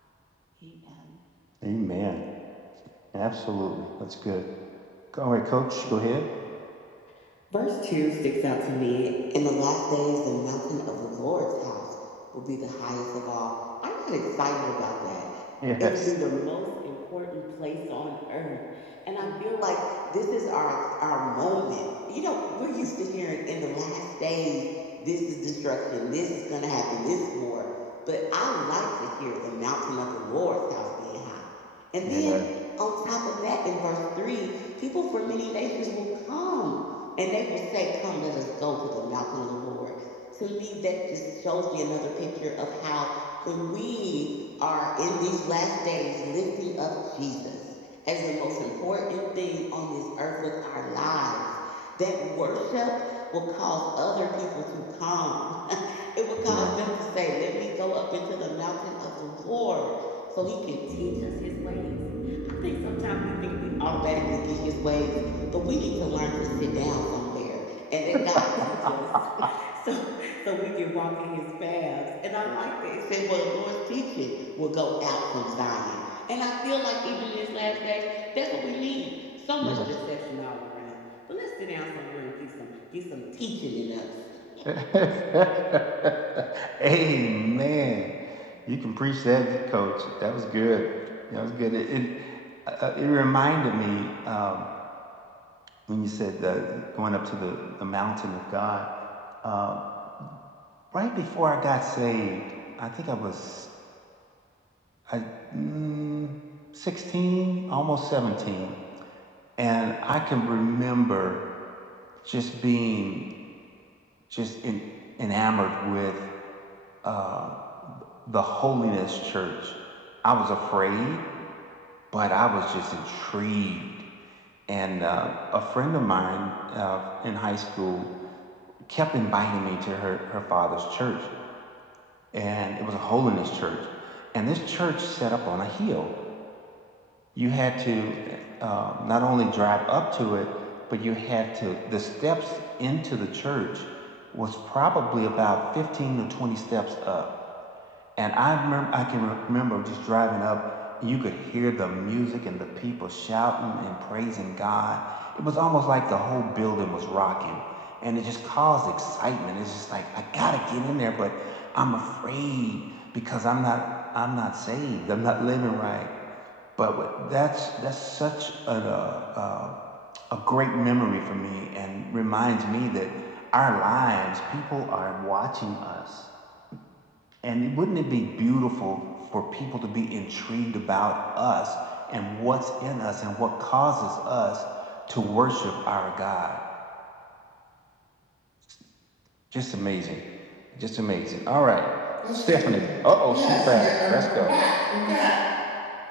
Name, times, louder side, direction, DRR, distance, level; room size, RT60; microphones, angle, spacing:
voice 1, 0.6-1.2 1.6-2.2 3.1-4.5 5.1-6.3 15.6-16.0 19.2-19.4 32.1-32.5 56.5-56.7 68.1-69.5 79.6-79.9 84.6-90.9 91.3-92.4 92.7-94.7 95.9-98.9 99.4-99.8 100.2-100.4 100.9-102.4 102.8-103.7 105.1-106.4 106.7-108.7 109.6-111.4 112.2-113.3 114.3-114.8 115.2-116.2 117.0-119.7 120.2-121.2 122.1-123.9 124.7-128.1 128.9-131.3 132.3-136.1 137.4-140.5 140.9-144.1 144.3-147.3 148.2-150.6 151.0-166.1 166.8-169.7 170.3-176.3 177.4-179.0 179.3-186.6 189.5-190.2 190.8-191.9 192.3-194.5, right 2 dB, 20° right, 5 dB, 0.4 m, -26 dB
voice 2, 7.5-11.8 12.3-13.5 13.8-15.4 15.8-18.6 19.0-24.6 25.0-27.7 28.1-31.4 31.9-32.5 32.8-36.8 37.2-39.9 40.3-44.3 44.6-47.6 48.0-52.9 53.3-59.9 60.4-62.0 62.3-65.2 65.5-68.5 68.9-69.1 69.9-79.1 79.4-81.0 81.3-84.0 84.6-84.7, left 1 dB, 35° left, 0 dB, 0.8 m, -29 dB
sound 1, 60.9-67.0, right 1 dB, 80° right, 0.8 m, -32 dB
voice 3, 192.2-192.7 193.3-195.3, equal, 40° right, -7 dB, 1.9 m, -25 dB
7.5 x 4.1 x 6.7 m, 2.7 s
head